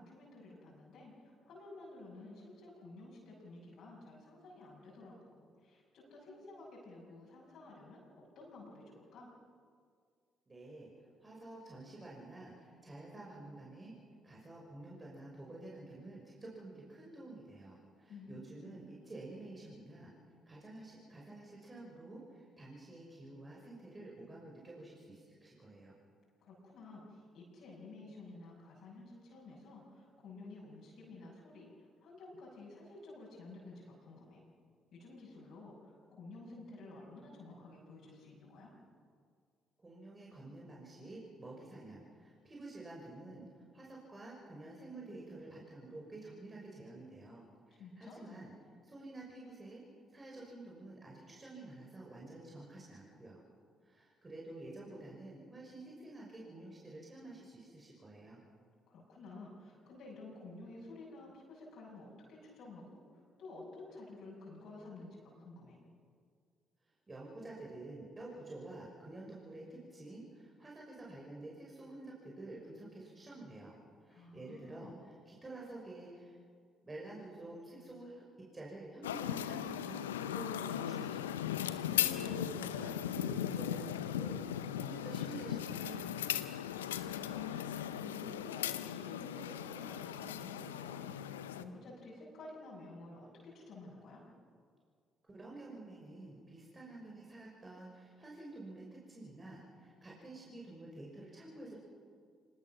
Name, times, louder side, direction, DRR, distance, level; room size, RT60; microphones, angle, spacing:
voice 1, 0.0-9.3 18.1-18.8 26.4-34.4 34.9-38.7 47.8-48.4 58.9-63.0 63.4-65.8 74.1-75.0 87.0-94.2, left 2 dB, 60° left, -4 dB, 6.2 m, -52 dB
voice 2, 10.5-10.9 11.2-14.0 14.2-20.1 20.5-25.9 39.8-48.5 48.8-49.8 50.1-53.4 53.8-58.4 67.1-73.7 74.0-76.4 76.8-78.3 78.5-81.3 81.8-84.4 84.7-86.4 95.3-101.8, right 2 dB, 25° right, -3 dB, 5.7 m, -50 dB
sound 1, 79.0-91.6, left 10 dB, 80° left, 0.6 m, -38 dB
26.5 x 19.5 x 6.0 m, 2.1 s
figure-of-eight pair, 45°, 0 cm